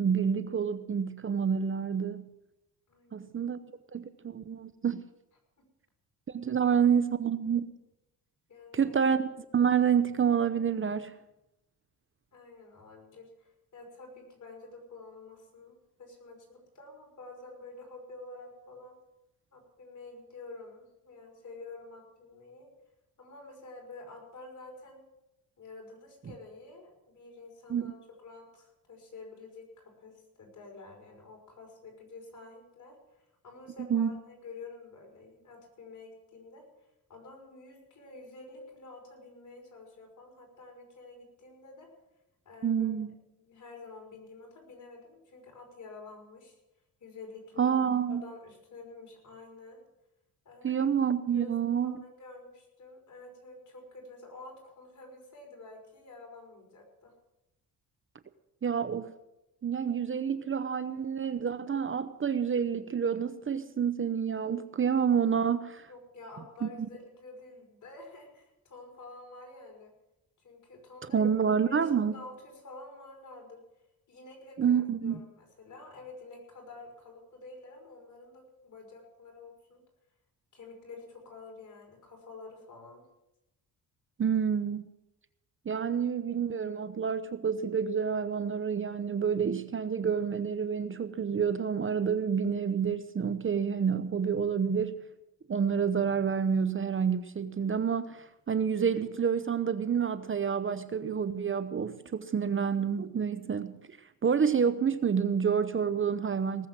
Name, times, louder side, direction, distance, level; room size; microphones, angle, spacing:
voice 1, 0.0-2.3 3.1-3.6 3.9-5.0 6.3-7.7 8.7-11.1 27.7-27.9 33.9-34.1 42.6-43.1 47.6-48.2 50.6-52.0 58.6-59.1 59.6-65.9 66.6-66.7 71.1-72.2 74.6-75.2 84.2-84.9 85.7-95.0 95.5-104.0 104.2-106.7, right 7 dB, 35° right, 0.8 m, -28 dB
voice 2, 2.9-3.5 5.6-5.7 6.5-6.7 8.5-8.9 12.3-19.0 19.5-22.7 23.2-25.0 25.6-36.7 37.1-41.9 42.5-42.9 43.4-46.6 47.0-47.7 48.1-49.8 50.4-50.8 51.3-51.5 51.8-57.1 65.9-69.9 70.4-71.3 71.7-73.6 74.1-79.8 80.5-83.0, left 3 dB, 50° left, 5.7 m, -49 dB
18.5 x 7.6 x 7.5 m
cardioid pair, 75°, 36 cm